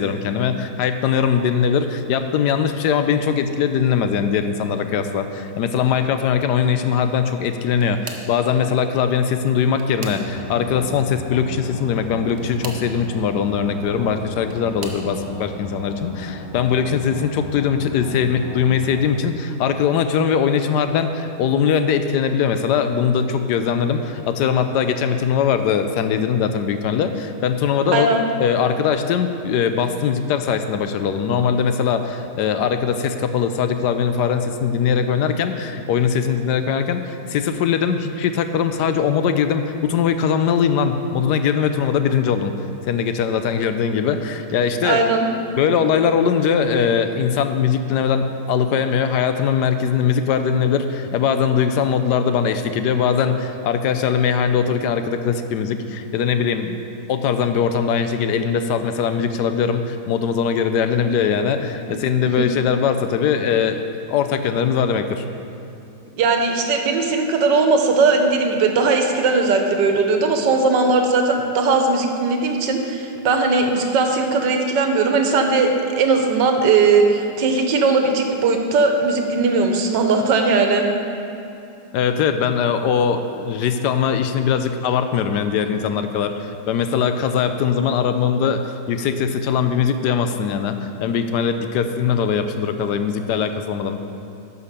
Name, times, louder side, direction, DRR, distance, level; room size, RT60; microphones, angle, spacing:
voice 1, 0.0-28.1 28.4-42.5 42.9-45.0 45.6-56.8 57.1-63.8 64.1-65.2 81.9-88.6 88.9-94.0, left 7 dB, 80° left, 9 dB, 1.2 m, -21 dB
sound 1, 7.4-8.4 9.4-10.6 12.2-12.9 14.0-15.1 15.8-16.2 16.6-16.7 18.1-18.2, right 4 dB, 50° right, 1.1 m, -39 dB
sound 2, 10.0-19.0, equal, 25° left, 2.1 m, -35 dB
voice 2, 27.9-28.2 44.8-45.3 62.3-62.5 66.2-75.7 76.0-80.8, right 4 dB, 90° right, 4 dB, 1.5 m, -18 dB
11.0 x 5.5 x 6.6 m, 2.7 s
omnidirectional pair, 1.8 m